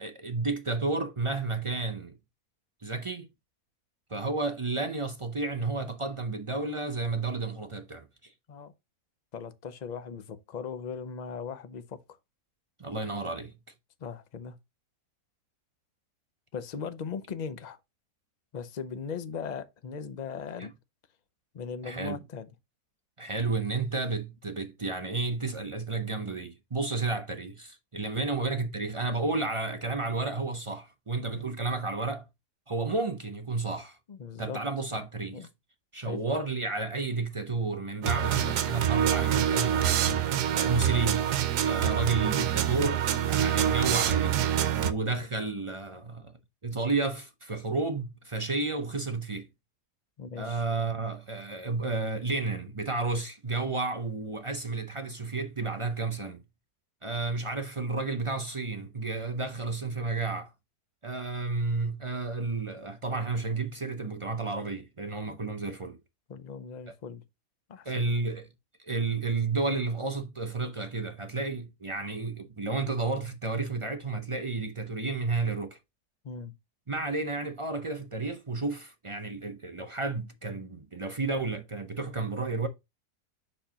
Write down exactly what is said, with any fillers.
الديكتاتور مهما كان ذكي فهو لن يستطيع ان هو يتقدم بالدولة زي ما الدولة الديمقراطية بتعمل. اه، تلتاشر واحد بيفكروا غير ما واحد بيفكر. الله ينور عليك. صح كده. بس برضو ممكن ينجح، بس بالنسبة نسبة أقل من المجموعة حلو. التانية. حلو ان انت بت, بت يعني ايه بتسأل الاسئله الجامده دي. بص يا سيدي على التاريخ اللي ما بيني وبينك. التاريخ انا بقول على كلام على الورق هو الصح، وانت بتقول كلامك على الورق هو ممكن يكون صح. طب تعالى بالظبط. نبص على التاريخ. أيوة. شور لي على اي ديكتاتور من بعد مثلا الحرب العالميه الثانيه. موسوليني ده راجل ديكتاتور، يعني جو على كده، ودخل آه، ايطاليا في في حروب فاشيه وخسرت فيها. ماشي. آه آه آه لينين بتاع روسيا جوع وقسم الاتحاد السوفيتي بعدها بكام سنة. آه مش عارف الراجل بتاع الصين ج- دخل الصين في مجاعة. آم، آه ال- طبعا احنا مش هنجيب سيرة المجتمعات العربية لأن هم كلهم زي الفل. كلهم زي الفل. أحسن. ال- ال- الدول اللي في أوسط أفريقيا كده هتلاقي، يعني لو أنت دورت في التواريخ بتاعتهم هتلاقي ديكتاتوريين من هنا للركب. مم. ما علينا، يعني اقرا كده في التاريخ وشوف يعني ال- ال- لو حد كان، لو في دولة كانت بتحكم بالرأي الواحد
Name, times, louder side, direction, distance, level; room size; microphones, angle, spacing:
voice 1, 0.0-2.1 2.8-3.3 4.1-8.3 12.8-13.5 21.8-22.2 23.2-32.3 32.7-34.0 34.4-35.5 35.9-40.1 40.5-41.3 41.6-44.5 44.8-46.3 46.6-49.5 50.4-56.4 57.0-60.5 61.0-66.0 66.9-67.0 67.8-68.4 68.8-75.8 76.9-82.7, right 3 dB, 45° right, 0.4 m, -32 dB
voice 2, 9.3-12.0 14.0-14.6 16.5-17.8 18.5-20.7 21.5-22.5 28.2-28.3 34.1-34.6 35.3-35.5 36.1-36.2 50.2-50.6 65.3-65.4 66.3-67.2 67.7-68.1 76.2-76.5, left 6 dB, 55° left, 0.5 m, -38 dB
sound 1, 38.0-44.9, right 10 dB, 85° right, 1.2 m, -26 dB
6.8 x 5.4 x 2.9 m
omnidirectional pair, 1.7 m